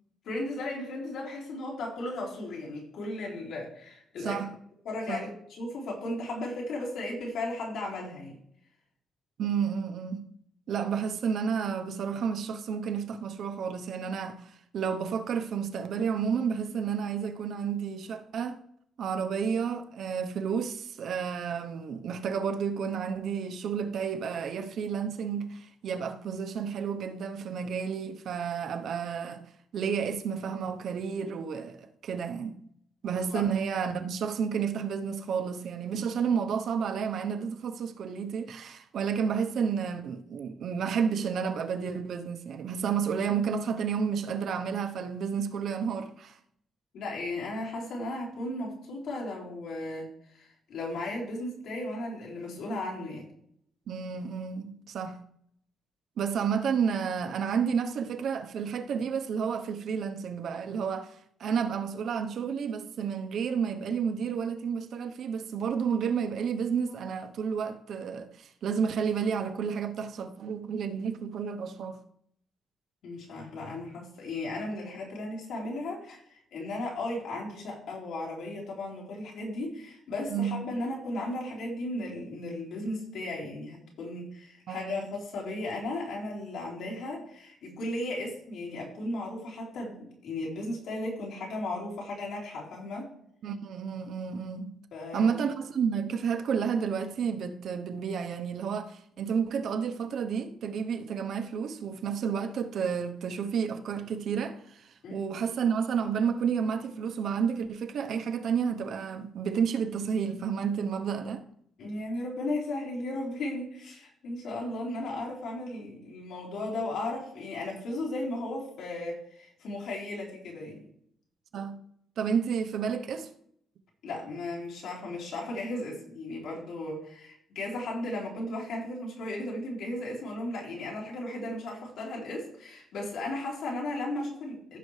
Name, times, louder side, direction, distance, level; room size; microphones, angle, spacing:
voice 1, 0.2-4.4 4.8-8.3 33.3-33.4 46.9-53.3 73.0-93.1 94.9-95.4 105.0-105.2 111.8-120.9 124.0-134.8, left 2 dB, 75° left, 3.9 m, -35 dB
voice 2, 4.2-4.5 5.1-5.2 9.4-10.3 10.7-18.6 19.0-29.4 29.7-32.6 33.0-46.4 53.9-55.2 56.2-72.0 80.3-80.7 84.7-85.1 93.4-94.7 95.1-111.4 121.5-121.8 122.2-123.3, right 6 dB, 60° right, 0.9 m, -31 dB
15.0 x 6.5 x 3.3 m
cardioid pair, 155°, 0 cm